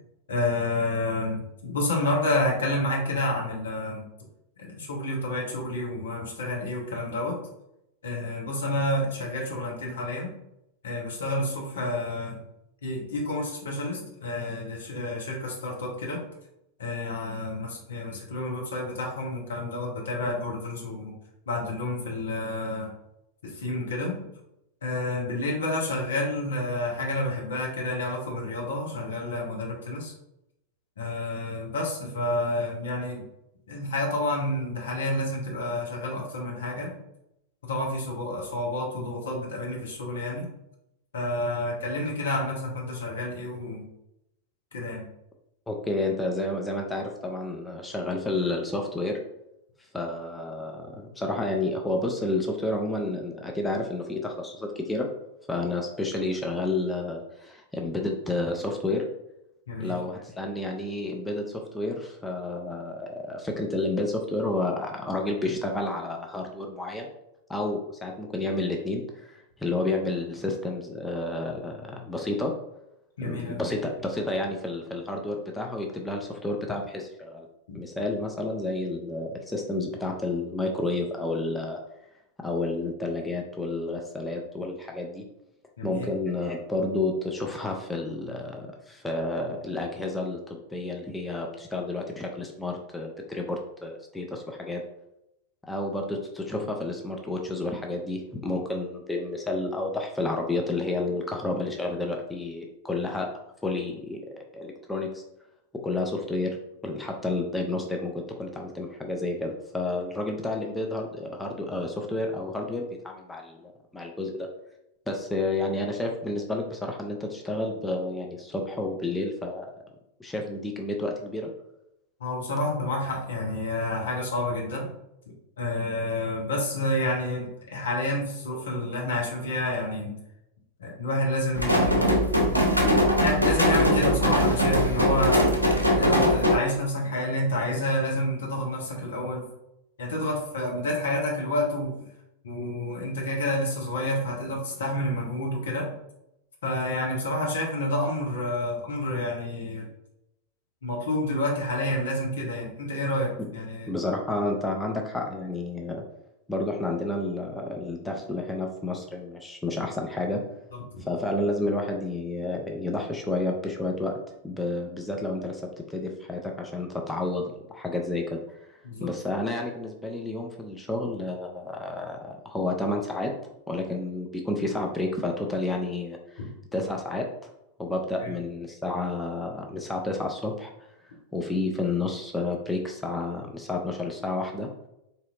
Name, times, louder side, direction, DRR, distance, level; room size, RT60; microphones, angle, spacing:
voice 1, 0.3-4.1 4.6-7.4 8.0-10.3 10.8-12.4 12.8-16.2 16.8-21.1 21.5-22.9 23.4-24.2 24.8-30.1 31.0-33.2 33.7-37.0 37.6-40.5 41.1-43.9 44.7-45.1 59.7-60.0 73.2-73.6 77.7-77.8 85.8-86.1 122.2-124.9 125.6-130.1 130.8-132.1 133.2-135.5 136.0-139.5 140.0-142.0 142.4-145.9 146.6-149.9 150.8-153.9 160.9-161.1 168.8-169.1 178.2-178.3, left 1 dB, 65° left, -1 dB, 0.9 m, -29 dB
voice 2, 45.7-49.2 49.9-55.1 55.5-59.0 59.8-67.1 67.5-72.5 73.2-77.5 77.7-81.8 82.4-85.2 85.8-94.8 95.6-103.3 103.6-105.2 105.7-106.6 106.8-114.5 115.1-119.7 120.2-121.5 153.4-153.5 153.9-156.0 156.5-160.4 161.0-164.2 164.4-168.4 169.0-173.3 173.7-177.3 177.8-180.7 181.3-184.7, left 2 dB, 10° left, 1 dB, 0.4 m, -30 dB
sound 1, 131.5-136.6, equal, 90° right, 0.5 m, -21 dB
4.1 x 2.8 x 2.4 m, 0.85 s
figure-of-eight pair, 90°, 0 cm